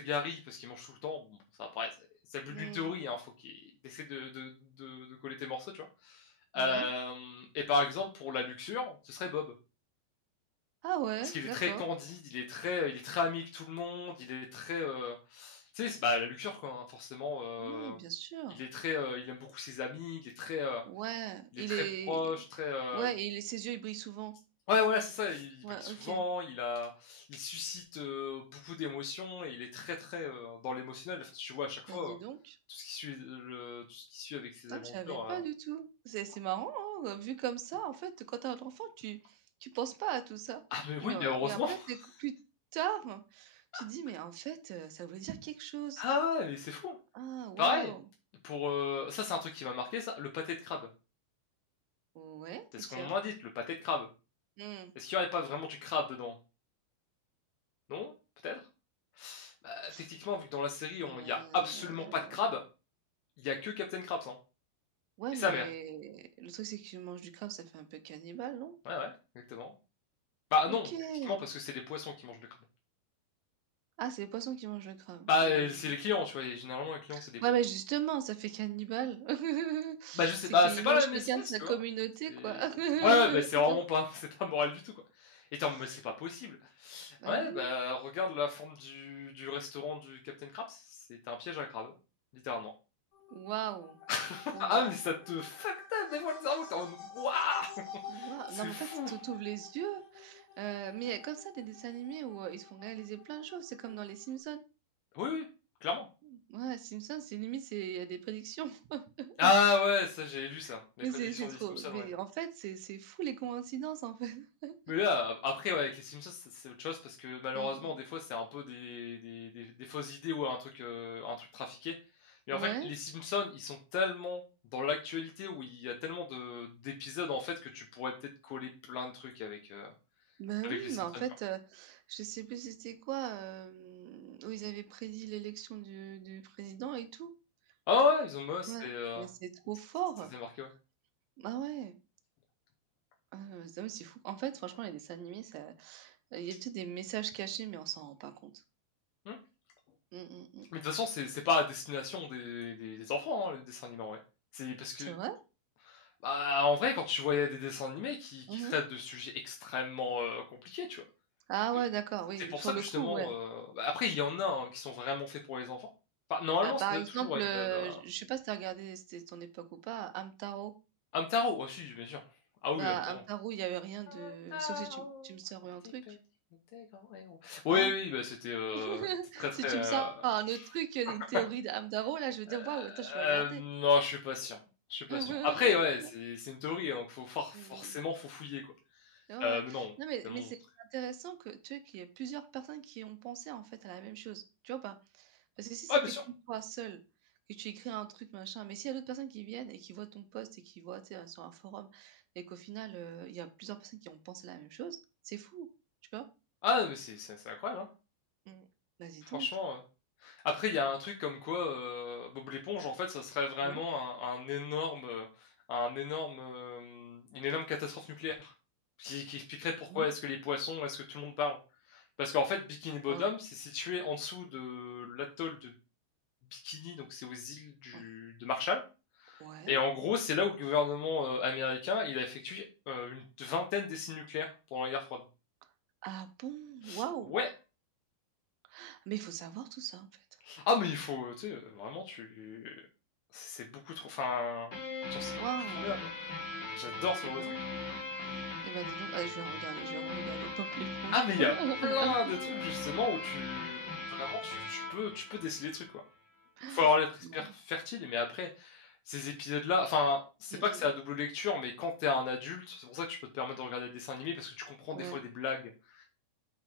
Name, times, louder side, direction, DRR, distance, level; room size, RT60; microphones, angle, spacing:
voice 1, 0.0-1.9 2.3-4.5 4.8-6.3 6.5-9.5 11.3-18.0 18.6-20.8 21.7-23.1 24.7-32.2 32.7-35.4 40.7-41.8 43.7-43.8 46.0-47.0 47.6-47.9 48.4-50.9 52.7-54.1 55.0-56.3 57.9-58.1 58.4-58.6 59.2-62.6 63.4-64.4 65.3-65.7 68.9-69.1 69.5-69.7 70.5-70.9 71.3-72.4 75.3-77.4 80.2-81.7 82.3-82.5 83.0-84.9 85.2-90.8 91.1-91.9 92.4-92.7 94.1-97.7 98.1-99.1 105.1-105.5 105.8-106.1 109.4-111.6 111.8-112.0 114.9-121.9 122.2-124.4 124.7-129.9 130.6-131.2 137.9-139.3 140.3-140.7 149.3-149.4 150.7-154.2 154.5-155.1 155.8-161.0 162.5-165.9 166.3-167.9 171.1-172.2 172.6-173.2 174.1-175.3 176.1-176.2 176.7-179.1 179.4-180.1 183.0-184.6 184.9-188.7 189.4-189.9 190.2-190.5 195.9-196.2 206.6-207.9 209.2-209.8 210.2-218.5 219.0-221.6 221.9-225.7 226.5-228.8 229.2-235.2 236.8-237.0 237.3-237.5 240.4-242.8 243.3-244.7 245.1-245.4 245.8-246.0 246.8-247.4 251.1-251.5 251.8-256.0 256.7-266.1, left 5 dB, 85° left, 3 dB, 3.3 m, -34 dB
voice 2, 2.5-2.9 6.6-6.9 10.8-11.8 17.6-18.6 20.9-22.4 22.9-24.3 25.6-26.2 31.9-32.6 34.7-40.6 41.0-42.3 42.7-46.0 47.1-48.0 52.2-53.1 54.6-54.9 59.9-60.1 61.0-61.6 62.1-62.3 65.2-68.7 70.7-71.4 74.0-75.6 77.1-80.3 80.6-83.8 87.2-87.7 93.3-94.0 94.5-94.9 98.1-104.6 106.5-109.5 110.6-110.7 111.0-115.0 117.5-117.9 122.5-122.9 130.4-137.3 138.7-138.9 139.2-140.3 140.6-140.7 141.4-142.0 143.3-148.5 150.1-150.7 155.0-155.4 158.5-158.8 161.5-163.3 166.6-170.7 172.8-176.2 177.7-177.9 178.7-183.6 185.1-186.1 187.5-188.0 189.3-195.9 196.5-197.0 197.5-205.0 205.3-205.7 206.1-206.3 208.5-208.7 209.0-209.5 213.6-213.8 219.9-220.1 223.1-223.3 227.9-228.0 229.4-229.8 236.0-237.4 238.7-240.1 245.3-246.0 247.2-247.6 248.3-252.2 252.5-252.6 256.6-256.9 257.2-257.5 260.5-260.8 264.9-265.2, right 12 dB, 85° right, 7 dB, 2.0 m, -39 dB
sound 1, 93.1-104.4, left 7 dB, 65° left, 1.3 m, -49 dB
sound 2, 244.7-256.0, left 3 dB, 40° left, 2.1 m, -40 dB
7.9 x 4.8 x 3.5 m, 0.30 s
omnidirectional pair, 5.1 m